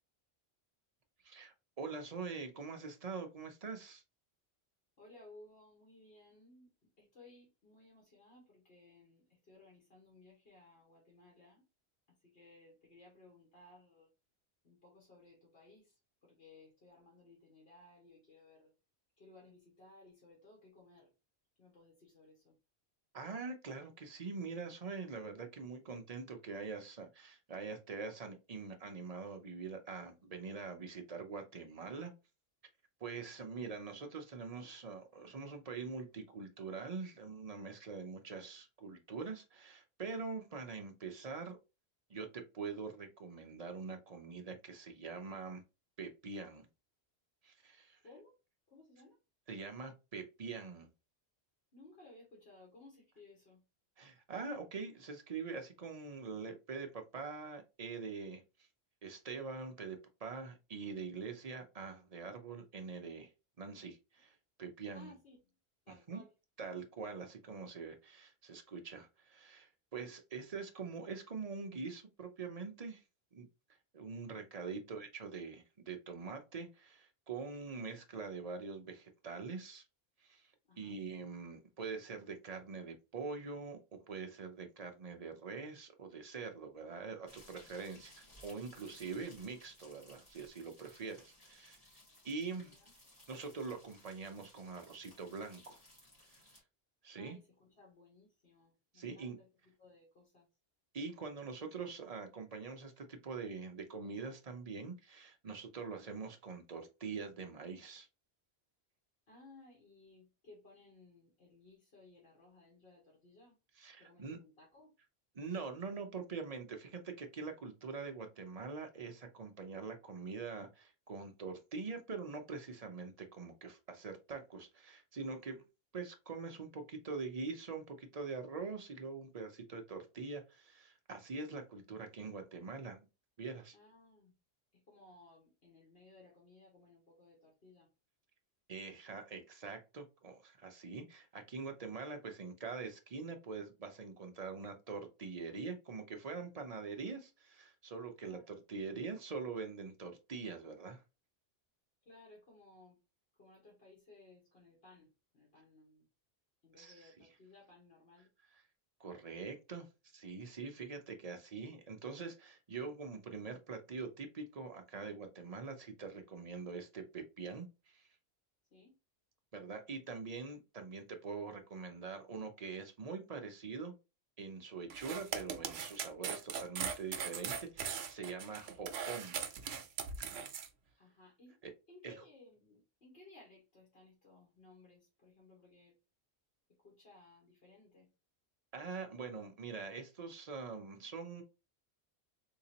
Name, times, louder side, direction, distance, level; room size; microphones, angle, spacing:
voice 1, 1.2-4.0 23.1-32.1 33.0-41.6 42.1-45.6 46.0-46.7 47.4-48.0 49.5-50.9 54.0-58.4 59.0-63.3 63.6-65.1 65.9-66.2 66.6-73.0 73.3-73.5 73.9-79.8 80.2-80.5 80.8-91.8 92.2-92.7 93.3-95.8 97.0-97.4 98.9-99.4 100.9-108.1 113.8-114.4 115.3-125.6 125.9-133.1 133.4-133.8 138.7-151.0 156.8-157.3 158.5-158.6 159.0-168.1 169.5-173.9 174.4-179.4 182.0-182.2 188.7-191.4, right 4 dB, 40° right, 0.7 m, -44 dB
voice 2, 5.0-6.7 7.0-11.6 12.1-14.1 14.6-18.7 19.2-21.1 21.6-22.6 48.0-48.3 48.7-49.2 51.7-53.6 64.9-65.4 65.9-66.3 74.7-74.8 80.7-81.0 92.6-92.9 97.1-99.5 99.8-100.5 109.3-113.5 114.0-114.9 133.7-134.3 134.7-137.9 148.3-148.6 152.0-153.0 153.4-156.1 156.6-158.3 168.7-169.0 181.0-181.6 181.9-185.9 186.8-188.1, left 2 dB, 65° left, 1.4 m, -60 dB
sound 1, 87.3-96.6, left 1 dB, 20° left, 2.0 m, -61 dB
sound 2, 174.9-180.7, right 7 dB, 75° right, 0.9 m, -40 dB
3.8 x 2.9 x 2.8 m
omnidirectional pair, 1.1 m